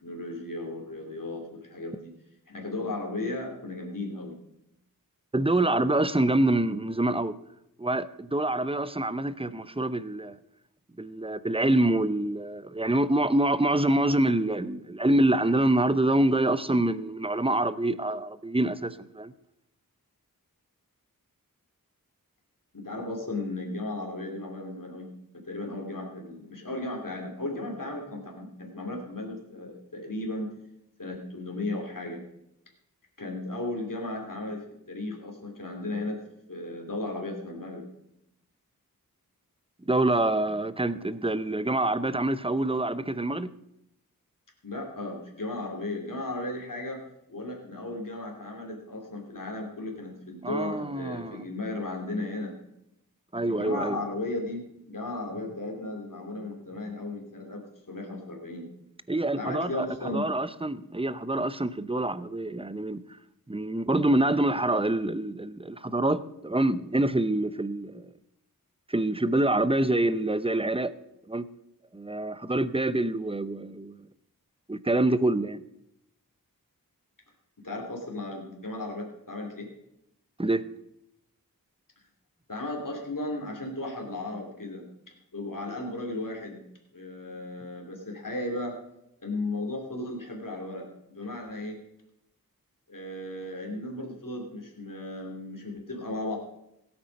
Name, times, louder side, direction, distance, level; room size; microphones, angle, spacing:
voice 1, 0.0-2.1 2.5-4.4 22.7-25.1 25.5-30.5 31.0-32.2 33.2-36.2 36.5-37.9 44.6-47.0 47.3-52.5 53.4-57.6 57.9-58.7 59.4-60.2 77.6-79.7 82.5-84.9 85.3-86.6 86.9-88.7 89.2-91.8 92.9-96.4, left 2 dB, 60° left, 2.9 m, -35 dB
voice 2, 5.3-7.3 7.8-10.4 11.0-19.3 39.9-43.5 50.4-51.4 53.3-54.0 59.1-59.9 60.1-63.0 63.5-68.1 68.9-70.9 71.3-71.4 71.9-74.0 74.7-75.6 80.4-80.6, right 1 dB, 15° right, 0.8 m, -26 dB
16.5 x 8.9 x 5.3 m
wide cardioid pair, 45°, 36 cm